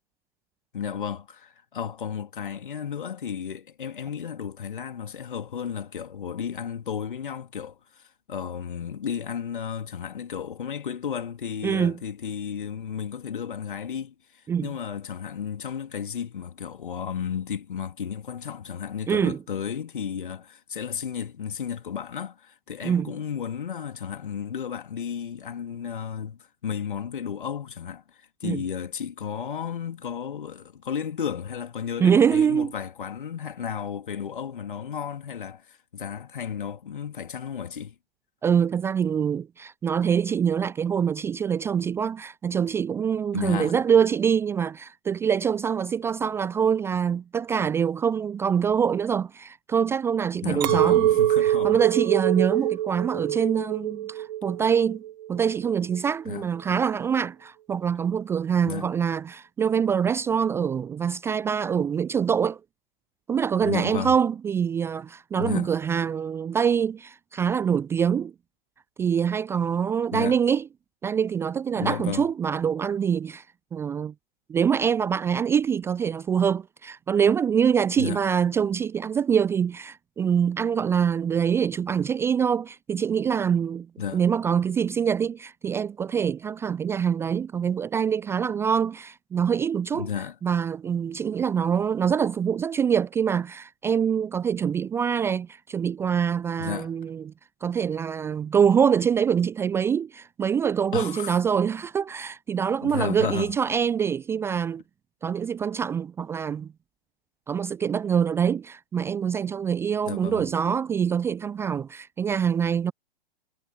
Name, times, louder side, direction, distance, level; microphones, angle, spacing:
voice 1, 0.7-14.1 14.6-28.0 28.4-37.9 43.3-43.8 50.4-51.8 56.3-56.5 58.6-58.9 63.6-64.1 65.4-65.7 70.1-70.4 71.8-72.3 78.0-78.2 84.0-84.2 89.9-90.4 96.6-96.9 100.9-101.4 102.8-103.5 110.1-110.5, left 7 dB, 60° left, 3.2 m, -33 dB
voice 2, 11.6-12.0 14.5-14.7 19.1-19.4 22.8-23.1 28.4-28.6 32.0-32.7 38.4-51.1 51.4-55.0 55.3-62.6 63.3-68.3 69.0-70.6 71.0-73.4 73.7-74.1 74.5-83.9 84.1-90.1 90.4-97.3 97.6-104.8 105.2-106.7 107.5-112.9, right 7 dB, 10° right, 0.6 m, -24 dB
Chink clink, 50.6-56.0, right 13 dB, 50° right, 3.8 m, -25 dB
figure-of-eight pair, 110°, 29 cm